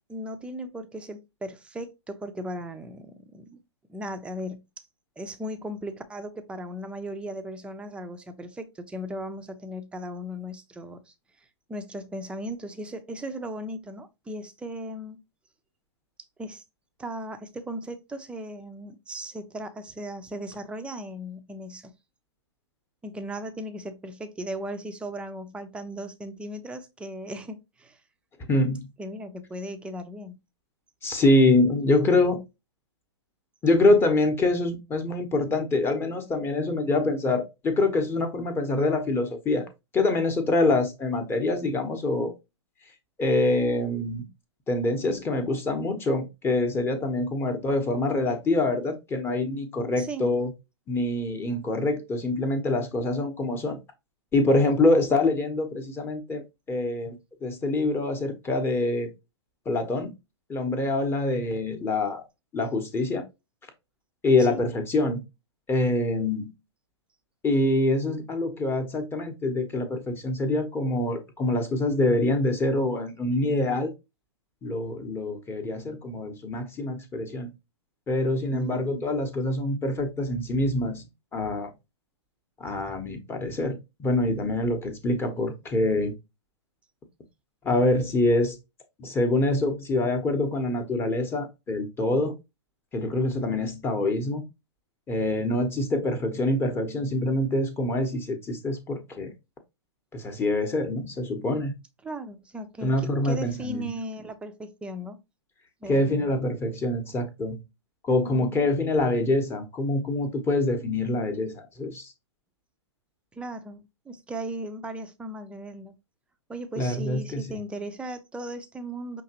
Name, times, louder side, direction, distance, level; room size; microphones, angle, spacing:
voice 1, 0.1-3.6 3.9-4.6 5.2-11.1 11.7-15.2 16.4-16.6 17.0-21.9 23.0-28.0 29.0-30.4 50.0-50.4 64.4-64.6 78.5-79.1 102.0-105.2 105.8-106.3 108.2-108.6 113.3-115.9 116.5-119.2, right 1 dB, 5° right, 0.5 m, -37 dB
voice 2, 28.5-28.9 31.0-32.4 33.6-39.7 39.9-42.3 43.2-44.2 44.7-50.5 50.9-53.8 54.3-57.2 57.4-59.1 59.7-60.1 60.5-62.2 62.5-63.2 64.2-65.2 65.7-66.5 67.4-73.9 74.6-77.5 78.1-81.1 81.3-81.7 82.6-86.1 87.6-88.6 89.0-92.3 92.9-94.4 95.1-99.3 100.1-101.7 102.8-103.9 105.9-107.6 108.1-112.1 116.8-117.6, left 2 dB, 15° left, 0.9 m, -25 dB
5.6 x 2.9 x 2.8 m
hypercardioid pair, 130°, 15 cm